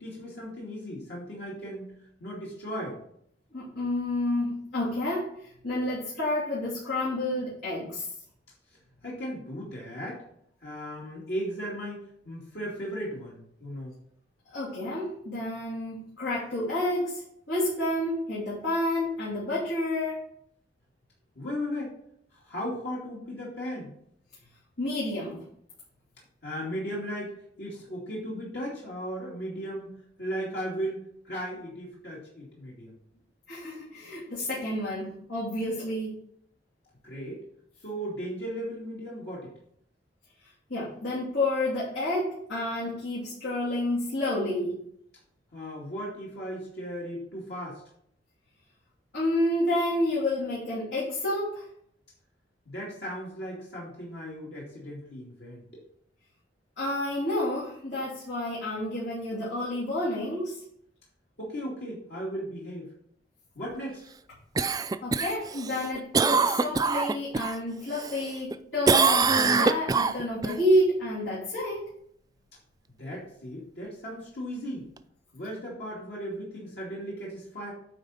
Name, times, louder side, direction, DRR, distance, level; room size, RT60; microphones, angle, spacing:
voice 1, 0.0-1.9 2.2-3.0 9.0-10.2 10.6-13.9 21.4-21.9 22.3-23.9 26.4-32.9 37.0-37.4 37.8-39.5 45.5-47.8 52.7-55.6 61.4-62.9 63.5-64.0 73.0-74.9 75.3-77.7, equal, 65° left, -5 dB, 2.4 m, -36 dB
voice 2, 3.5-8.1 14.5-20.2 24.8-25.4 33.5-36.1 40.7-44.7 49.1-51.6 56.8-60.6 65.0-71.8, left 1 dB, 85° left, -8 dB, 2.8 m, -29 dB
Cough, 64.6-67.6 68.0-68.6 68.9-70.5 75.0-75.1, right 4 dB, 20° right, 0.3 m, -24 dB
9.3 x 4.0 x 5.6 m, 0.68 s
head